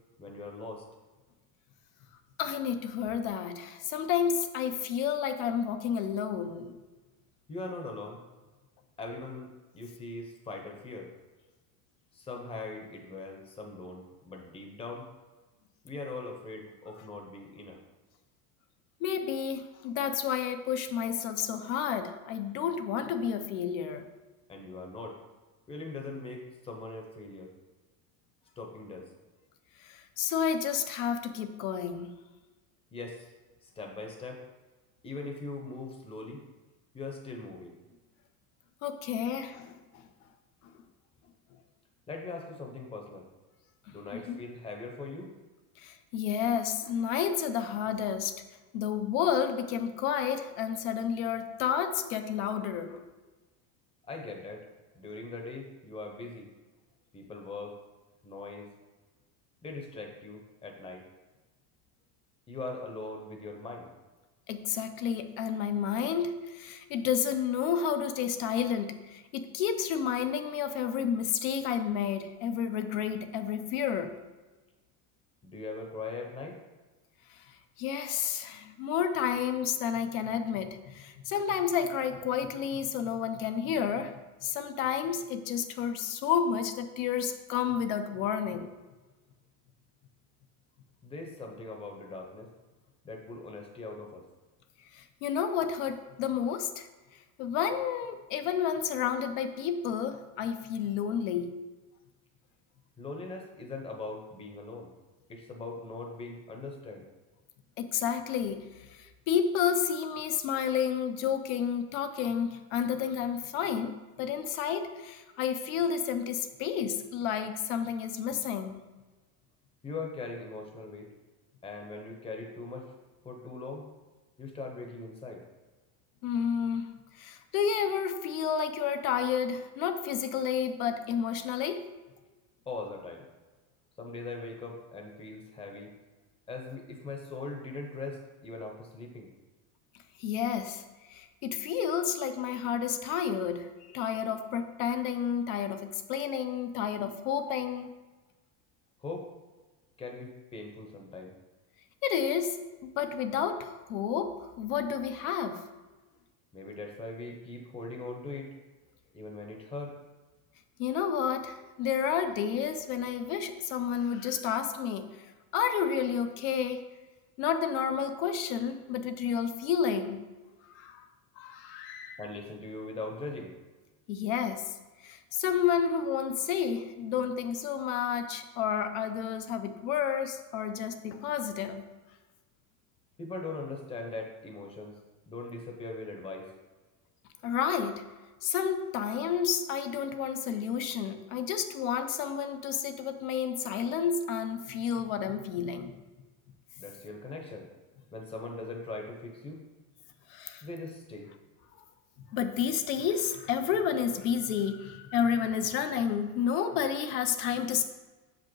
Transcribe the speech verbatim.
when you are lost. I need to hear that. Sometimes I feel like I'm walking alone. You are not alone. Everyone you see is fight or fear. Some hide it well, some don't, but deep down, we are all afraid of not being enough. Maybe that's why I push myself so hard. I don't want to be a failure. And you are not. Failing doesn't make someone a failure, stopping does. So I just have to keep going. Yes, step by step, even if you move slowly, you are still moving. Okay. Let me ask you something personal. Do nights feel heavier for you? Yes, nights are the hardest. The world became quiet and suddenly your thoughts get louder. I get that. During the day, you are busy. People work, noise, they distract you at night. You are alone with your mind. Exactly, and my mind, it doesn't know how to stay silent. It keeps reminding me of every mistake I made, every regret, every fear. Do you ever cry at night? Yes, more times than I can admit. Sometimes I cry quietly so no one can hear. Sometimes it just hurts so much that tears come without warning. There is something about the darkness that pull honesty out of us. You know what hurt the most? When, even when surrounded by people, I feel lonely. Loneliness isn't about being alone, it's about not being understood. Exactly. People see me smiling, joking, talking, and they think I'm fine, but inside, I feel this empty space like something is missing. You are carrying emotional weight, and when you carry too much for too long, you start breaking inside. Hmm. Do you ever feel like you're tired, not physically but emotionally? All the time. Some days I wake up and feels heavy, as if my soul didn't rest even after sleeping. Yes. It feels like my heart is tired. Tired of pretending, tired of explaining, tired of hoping. Hope can be painful sometimes. It is, but without hope, what do we have? Maybe that's why we keep holding on to it, even when it hurts. You know what? There are days when I wish someone would just ask me, are you really okay? Not the normal question, but with real feeling. And listen to you without judging. Yes. Someone who won't say, don't think so much, or others have it worse, or just be positive. People don't understand that emotions don't disappear with advice. Right. Sometimes I don't want solution. I just want someone to sit with me in silence and feel what I'm feeling. That's your connection. When someone doesn't try to fix you, they just stay. But these days, everyone is busy. Everyone is running. Nobody has time to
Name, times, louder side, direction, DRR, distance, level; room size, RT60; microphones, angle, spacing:
voice 1, 0.2-0.9 7.5-8.2 9.0-11.1 12.1-15.1 15.8-17.8 24.5-25.2 25.7-27.5 28.6-29.1 32.9-33.3 33.6-34.4 35.0-36.4 36.9-37.8 42.1-43.2 43.9-45.3 54.1-54.7 54.9-56.5 57.1-57.8 58.2-58.7 59.6-61.0 62.5-63.9 75.4-76.6 91.0-92.5 93.0-94.2 103.0-104.9 105.3-107.0 119.8-121.1 121.6-122.9 123.2-123.9 124.4-125.4 132.7-133.3 134.0-135.9 136.5-139.3 149.0-149.3 150.0-151.3 156.5-158.5 159.1-160.0 172.2-173.5 183.2-185.0 185.3-186.5 196.8-197.7 198.1-199.6 200.6-201.3, left 3 dB, 15° left, 2 dB, 0.7 m, -41 dB
voice 2, 2.4-6.7 19.0-24.0 29.8-32.1 38.8-39.8 44.1-44.4 45.8-48.4 48.7-53.0 64.5-74.1 77.3-77.4 77.8-88.7 94.9-96.9 97.4-101.5 107.8-118.9 126.2-131.8 140.2-147.9 152.0-155.6 160.8-165.1 165.5-166.8 167.4-170.2 170.7-171.1 171.4-172.2 174.1-174.8 175.0-181.8 187.4-188.0 188.4-195.9 200.3-200.6 202.3-207.8, left 8 dB, 80° left, 8 dB, 0.8 m, -31 dB
6.4 x 5.2 x 4.6 m, 1.2 s
cardioid pair, 170°, 40 cm